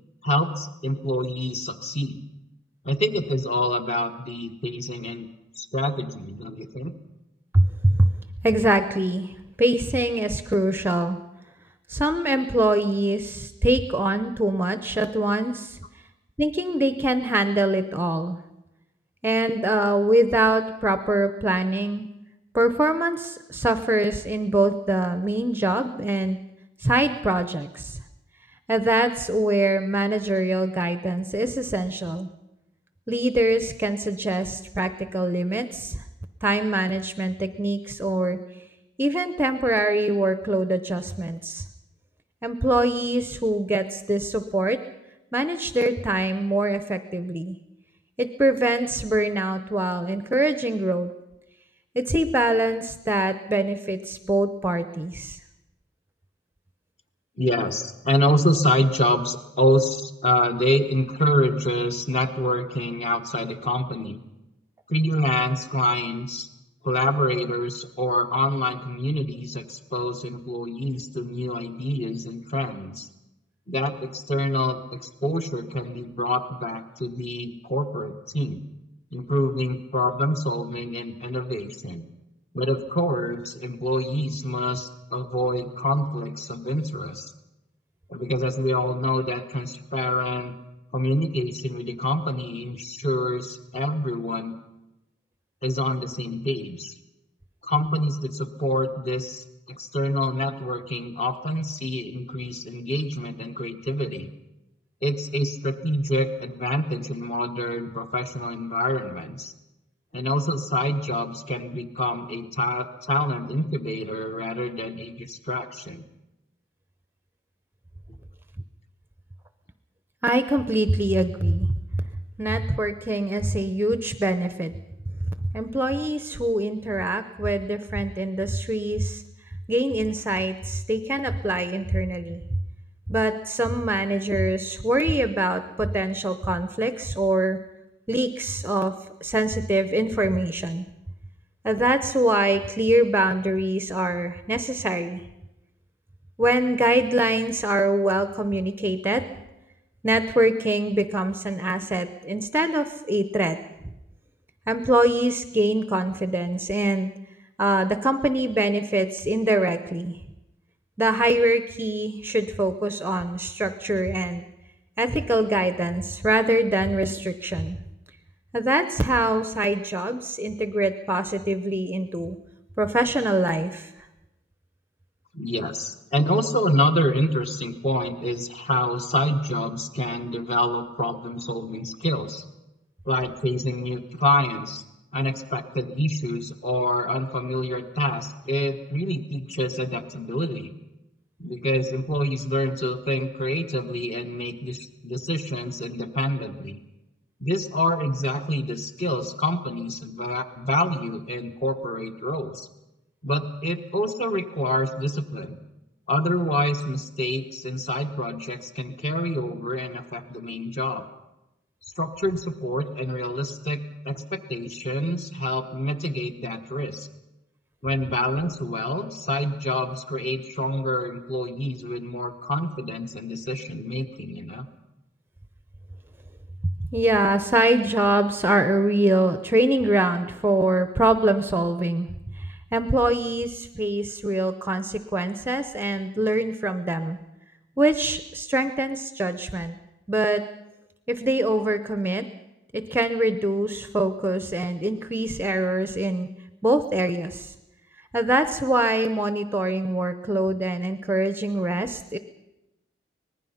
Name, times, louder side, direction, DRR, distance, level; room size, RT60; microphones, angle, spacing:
voice 1, 0.2-2.2 2.8-5.3 5.6-6.9 57.4-64.2 64.9-66.5 66.8-73.1 73.7-78.6 79.1-82.1 82.5-87.3 88.1-90.6 90.9-94.6 95.6-96.9 97.6-104.3 105.0-109.5 110.1-116.0 175.3-182.4 183.1-184.8 185.1-190.7 191.4-196.8 197.4-202.7 203.2-205.6 206.1-211.0 212.0-217.1 217.8-224.7, left 1 dB, 35° left, 7 dB, 1.3 m, -26 dB
voice 2, 7.5-8.1 8.4-9.3 9.6-11.2 11.9-15.8 16.4-18.4 19.2-22.1 22.5-26.4 26.8-28.0 28.7-32.3 33.1-36.0 36.4-38.4 39.0-41.6 42.4-44.8 45.3-47.6 48.2-51.1 51.9-55.4 120.2-122.0 122.4-124.7 125.5-129.2 129.7-132.6 133.1-137.6 138.1-138.9 139.2-140.8 141.6-145.2 146.4-149.2 150.0-153.6 154.7-157.1 157.6-160.2 161.0-164.4 165.0-167.8 168.5-172.4 172.8-173.9 226.8-232.1 232.4-237.2 237.8-239.8 240.1-240.4 241.1-242.2 242.7-246.3 246.6-247.5 248.1-252.2, right 1 dB, 10° right, 10 dB, 0.6 m, -24 dB
24.5 x 19.5 x 5.7 m, 0.94 s
head